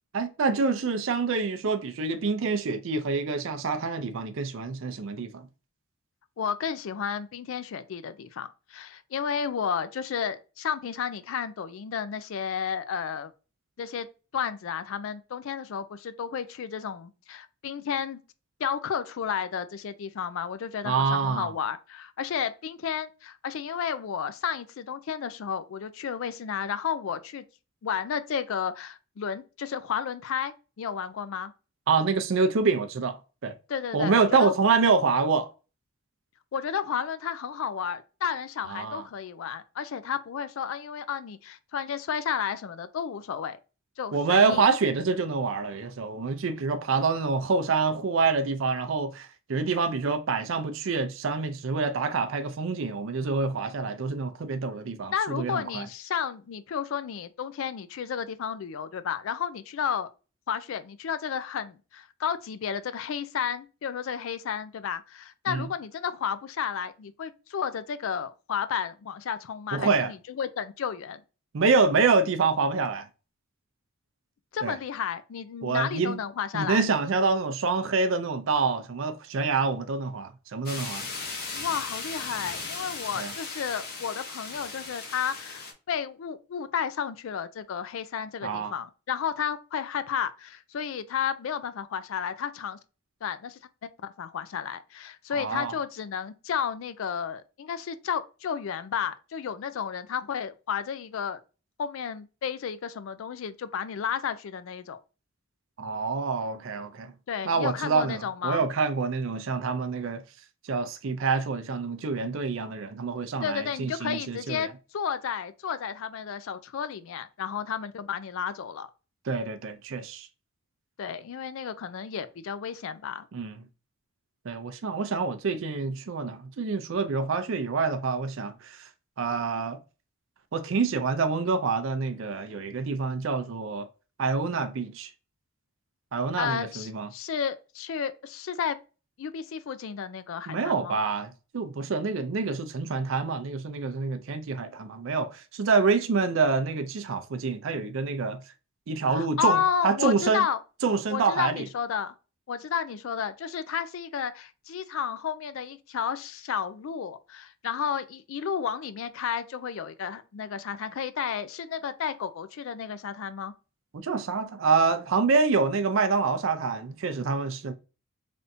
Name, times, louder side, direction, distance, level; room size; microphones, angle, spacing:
voice 1, 0.1-5.5 20.8-21.5 31.9-33.5 33.9-35.5 38.7-39.0 44.1-55.9 65.5-65.7 69.7-70.1 71.5-73.1 74.6-74.8 75.6-76.2 76.5-81.1 83.2-83.3 88.4-88.7 95.3-95.7 105.8-107.1 107.4-110.2 110.7-114.7 119.3-120.3 123.3-123.6 124.5-128.9 129.2-129.8 130.5-133.9 134.2-135.1 136.1-137.1 140.5-148.4 148.9-150.4 150.8-151.6 163.9-167.7, right 4 dB, 65° right, 0.4 m, -26 dB
voice 2, 6.4-13.3 13.8-14.1 14.3-18.2 18.6-27.5 27.8-31.5 33.7-34.5 36.5-43.6 44.0-44.6 55.1-60.1 60.5-71.2 74.5-76.8 81.5-92.8 93.2-93.6 94.0-101.4 101.8-105.0 107.3-108.6 113.4-114.7 114.9-118.9 121.0-123.3 136.4-138.8 139.2-141.0 149.1-150.6 151.1-152.1 152.5-163.5, left 7 dB, 70° left, 0.3 m, -32 dB
sound 1, 80.7-85.7, left 3 dB, 45° left, 0.7 m, -37 dB
3.4 x 2.6 x 2.6 m
head